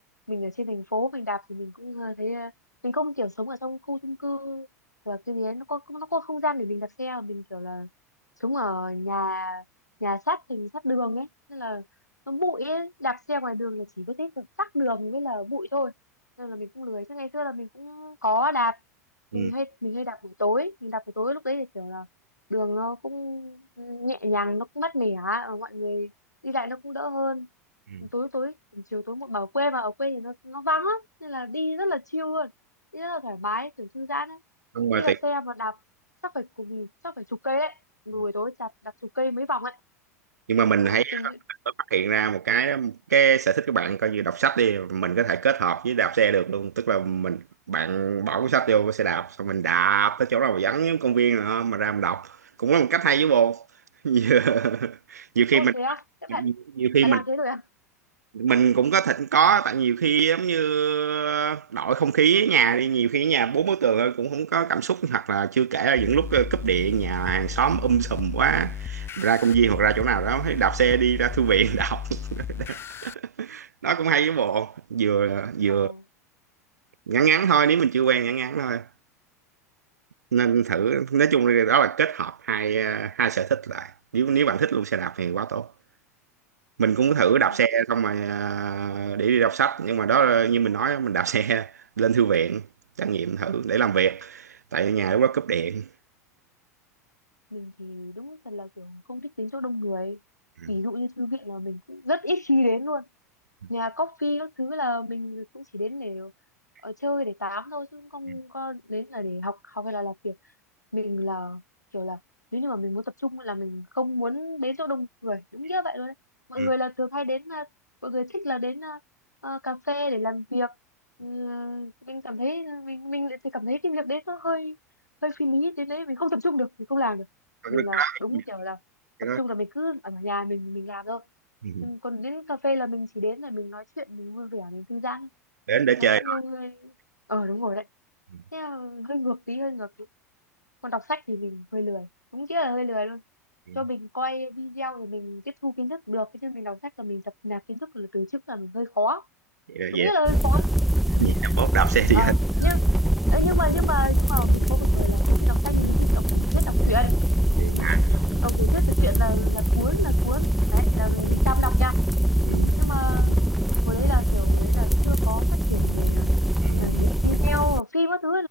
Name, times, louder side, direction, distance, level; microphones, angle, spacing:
voice 1, 0.3-2.5 2.8-4.7 5.0-7.9 8.4-9.6 10.0-11.8 12.3-15.9 16.4-18.8 19.3-22.1 22.5-26.1 26.4-27.5 28.0-32.5 32.9-34.4 34.9-35.8 36.2-37.7 38.1-39.8 40.8-41.4 55.5-56.5 57.0-57.6 75.7-76.0 87.5-87.6 97.5-100.2 100.7-103.1 103.7-106.3 106.8-110.4 110.9-111.6 111.9-112.2 112.5-116.1 116.5-117.7 118.0-119.0 119.4-120.7 121.2-124.8 125.2-127.3 127.7-128.8 129.4-131.2 131.8-135.3 136.0-136.9 137.3-137.9 138.5-139.9 140.8-143.2 143.7-149.2 149.9-150.7 151.1-151.3 152.1-152.3 152.6-152.9 153.3-157.1 157.7-162.0 162.8-163.4 163.8-166.3 166.8-168.5, left 2 dB, 90° left, 1.3 m, -29 dB
voice 2, 34.7-35.2 40.5-41.3 41.9-53.6 54.0-55.7 56.3-57.2 58.3-75.9 77.1-78.9 80.3-85.7 86.8-92.7 93.0-95.9 100.6-100.7 108.3-108.4 116.6-116.7 127.6-128.4 129.2-129.4 131.6-131.9 135.7-136.4 138.3-138.4 143.7-143.8 149.7-150.1 151.2-152.3 157.6-158.0 162.4-162.8 166.6-166.9, right 7 dB, 70° right, 1.5 m, -23 dB
sound 1, 66.0-73.1, left 8 dB, 25° left, 2.6 m, -34 dB
sound 2, 150.2-167.8, right 1 dB, ahead, 0.4 m, -22 dB
figure-of-eight pair, 80°, 9 cm